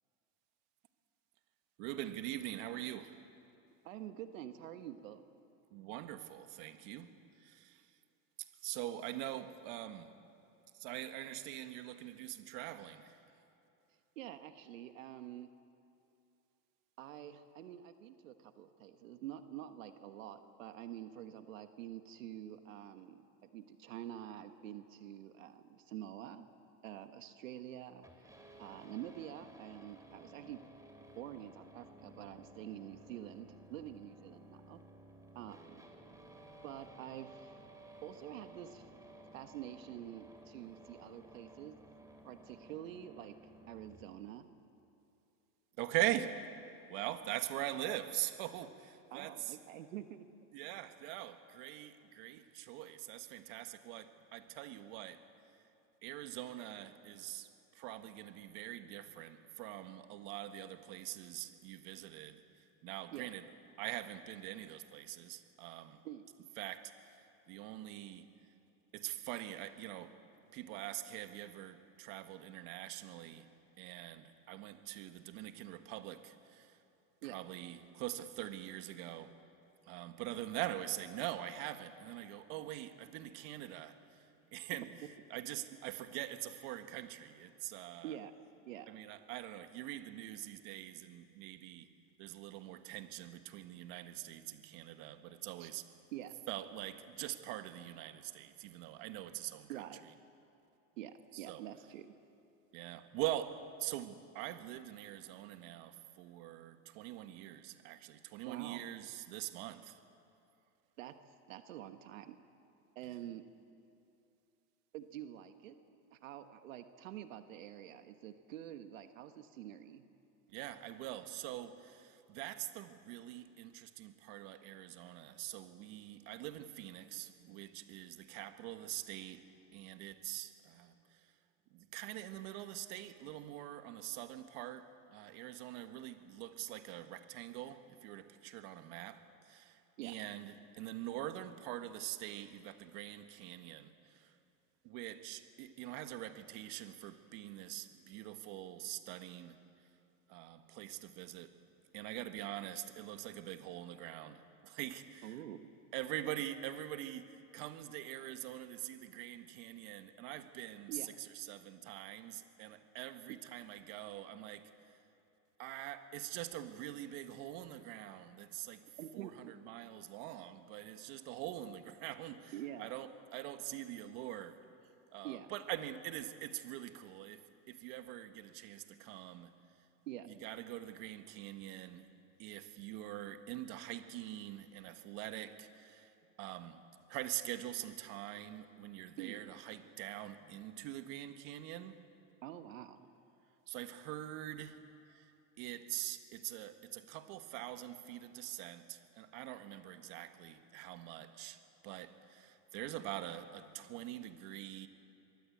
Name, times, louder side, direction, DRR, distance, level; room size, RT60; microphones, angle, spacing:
voice 1, 1.8-3.2 5.7-7.1 7.4-7.8 8.4-10.1 10.7-13.2 45.8-46.4 46.9-49.5 50.5-55.2 56.0-57.5 57.7-62.4 62.8-63.4 63.8-66.0 66.6-67.2 67.5-68.3 68.9-70.1 70.5-73.5 73.8-76.8 77.2-79.3 79.8-84.2 84.5-84.9 85.3-88.1 88.9-91.9 92.2-95.8 96.5-99.7 101.5-101.6 102.7-110.0 120.5-129.4 129.7-130.9 131.7-144.3 144.8-149.6 150.3-151.5 151.9-155.3 155.9-164.7 165.6-168.8 169.1-172.5 172.8-174.6 175.1-177.4 177.7-179.5 180.3-182.1 182.4-186.1 186.4-186.8 187.1-192.0 193.7-194.8 195.1-195.2 195.6-204.9, right 14 dB, 55° right, 9 dB, 1.7 m, -43 dB
voice 2, 3.8-5.2 14.1-15.5 17.0-26.5 26.8-28.3 28.6-30.6 31.2-34.8 35.3-35.8 36.6-37.5 38.0-38.9 39.3-41.8 42.0-44.5 49.1-50.3 63.1-63.3 66.0-66.2 77.2-77.4 85.0-85.1 88.0-88.3 88.7-88.9 95.6-95.7 96.1-96.3 99.7-100.0 101.0-102.1 108.4-108.8 111.0-112.4 112.9-113.4 114.9-115.7 116.1-120.0 140.0-140.2 155.2-155.8 160.9-161.1 169.0-169.5 172.5-172.9 175.2-175.5 180.1-180.3 189.2-189.6 192.4-193.1, right 12 dB, 80° right, 8 dB, 1.5 m, -47 dB
sound 1, 28.0-44.0, right 1 dB, 10° right, 3.3 m, -57 dB
24.0 x 23.0 x 8.7 m, 2.7 s
supercardioid pair, 125°, 38 cm